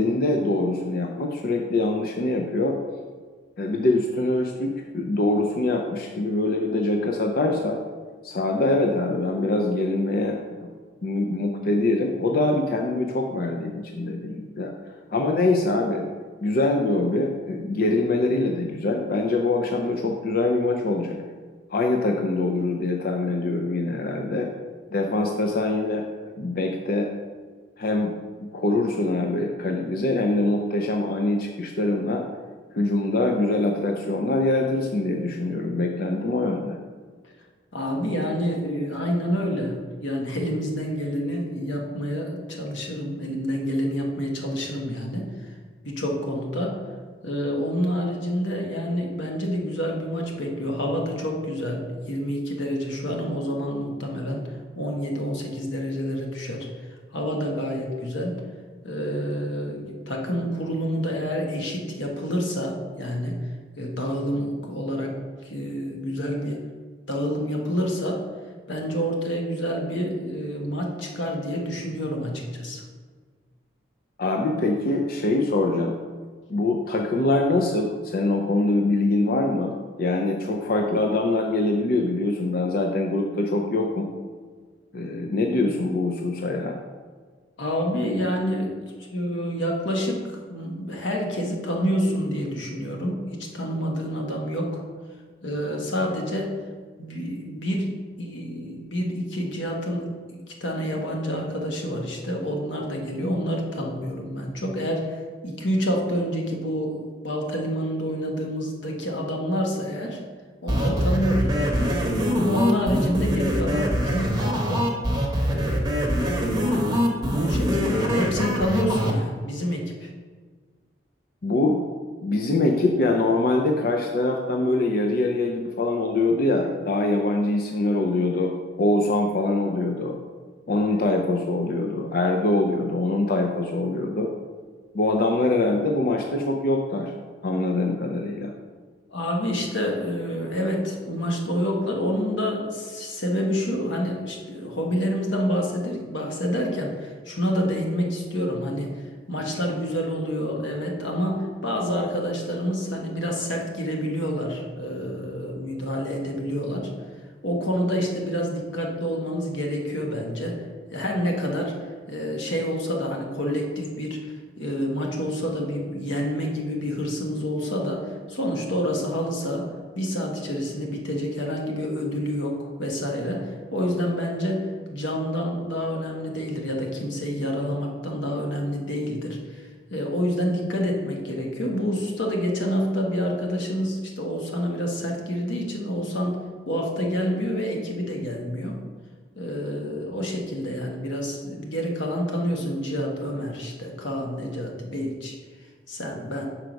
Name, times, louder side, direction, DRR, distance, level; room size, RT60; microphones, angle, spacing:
voice 1, 0.0-2.8 3.6-7.8 8.2-10.4 11.0-14.7 15.1-16.0 16.4-21.2 21.7-24.5 24.9-26.1 26.4-27.1 27.8-32.2 32.7-36.8 74.2-75.9 76.5-84.1 84.9-86.8 121.4-121.8 122.2-130.2 130.7-134.3 134.9-137.1 137.4-138.5, left 2 dB, 50° left, 2 dB, 0.5 m, -24 dB
voice 2, 37.7-39.8 40.0-45.5 45.8-46.7 47.2-54.5 54.7-56.7 57.1-58.4 58.8-63.3 63.8-65.2 65.4-66.6 67.1-68.2 68.7-72.8 87.6-94.8 95.4-96.5 97.0-97.9 98.2-100.1 100.5-110.2 110.6-111.9 112.3-114.8 115.4-116.3 116.6-120.1 139.1-156.9 157.4-160.6 160.9-169.6 169.9-186.4 186.7-188.8 189.4-195.4 195.9-196.5, equal, 85° left, 1 dB, 1.2 m, -28 dB
Wonderful World, 110.7-119.1, equal, 20° right, 0.9 m, -23 dB
5.8 x 4.5 x 5.1 m, 1.5 s
head